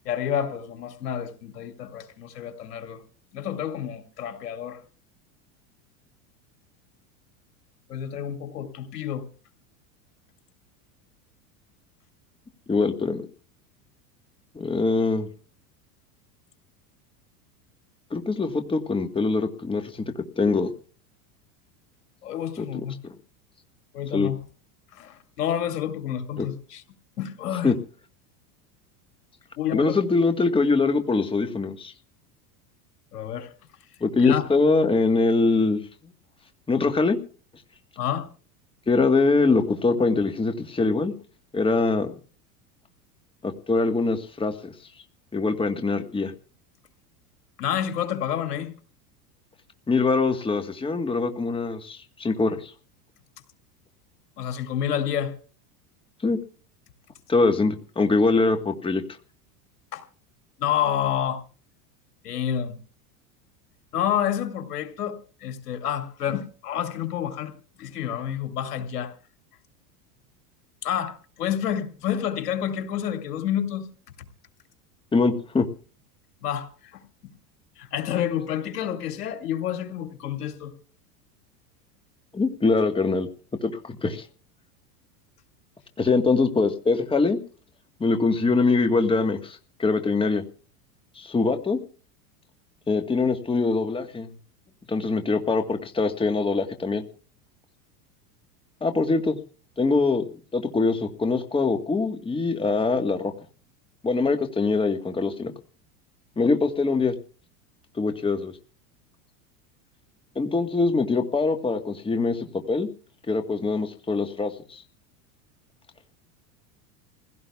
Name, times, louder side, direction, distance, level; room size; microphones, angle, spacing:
voice 1, 0.1-3.0 3.3-4.8 7.9-9.3 22.2-23.0 23.9-24.4 24.9-26.8 27.2-27.7 29.6-29.9 33.1-33.5 34.2-34.4 38.0-38.3 47.6-48.7 54.4-55.3 59.9-60.0 60.6-61.4 62.2-62.8 63.9-67.5 67.8-69.1 70.8-73.9 76.4-77.0 77.8-80.7, left 10 dB, 85° left, 2.3 m, -29 dB
voice 2, 12.7-13.2 14.5-15.3 18.1-19.9 20.4-20.7 22.6-22.7 24.1-24.3 26.4-26.5 27.6-27.7 29.7-31.9 34.0-35.8 36.7-37.2 38.9-41.1 41.5-42.1 43.4-44.7 45.3-46.3 49.9-52.7 56.2-56.4 57.3-59.0 75.1-75.7 82.3-83.3 83.6-84.2 86.0-87.4 88.0-90.4 91.2-91.8 92.9-94.3 94.9-97.0 98.8-99.4 99.8-100.2 100.5-103.3 104.0-105.5 106.4-107.1 108.0-108.5 110.3-112.9 113.3-114.8, left 3 dB, 10° left, 1.4 m, -23 dB
27.5 x 16.5 x 2.3 m
hypercardioid pair, 105°, 46 cm